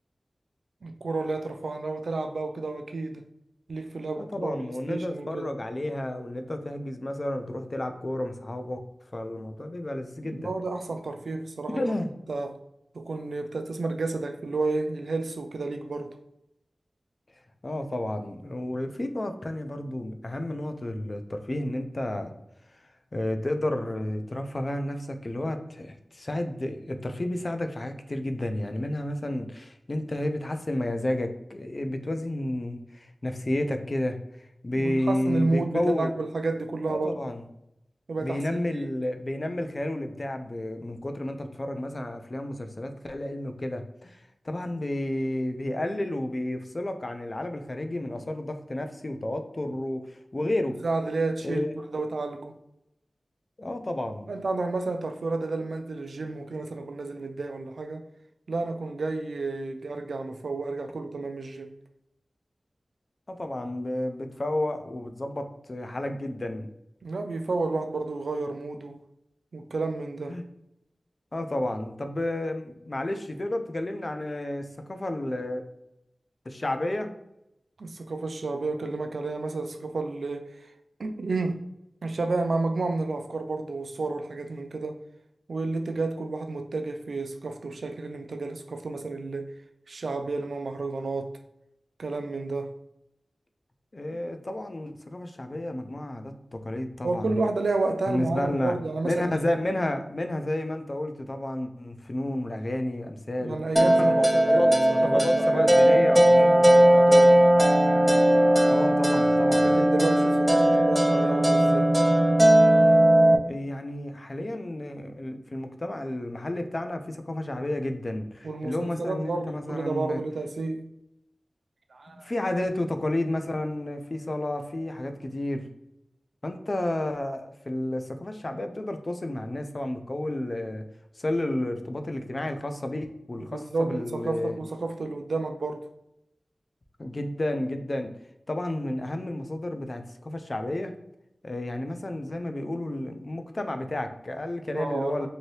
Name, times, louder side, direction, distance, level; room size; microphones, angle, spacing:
voice 1, 0.8-3.2 3.7-5.5 10.2-11.9 12.3-12.6 12.9-16.2 34.8-37.2 38.1-38.6 50.8-52.5 54.3-58.1 58.5-61.7 67.0-69.0 69.5-70.4 77.8-80.7 81.0-81.6 82.0-85.0 85.5-89.5 89.9-91.4 92.0-92.7 97.0-99.4 103.4-104.8 105.0-106.1 106.5-107.5 109.6-112.1 118.4-120.9 121.9-122.3 133.4-135.9 144.7-145.3, right 3 dB, 90° right, 0.3 m, -31 dB
voice 2, 4.2-8.8 9.1-10.5 11.7-12.1 17.6-22.3 23.1-36.1 36.9-37.4 38.2-50.8 51.4-51.7 53.6-54.3 63.3-66.7 70.3-70.4 71.3-75.6 76.5-77.1 93.9-97.4 98.1-98.8 99.0-103.6 104.0-106.7 108.7-109.7 113.4-120.2 122.2-125.6 126.4-130.8 131.2-134.6 137.0-138.1 138.5-140.9 141.4-145.3, left 1 dB, 45° left, 0.4 m, -31 dB
sound 1, 103.8-113.4, right 1 dB, 15° right, 0.4 m, -18 dB
2.7 x 2.7 x 3.1 m
wide cardioid pair, 70°, 0 cm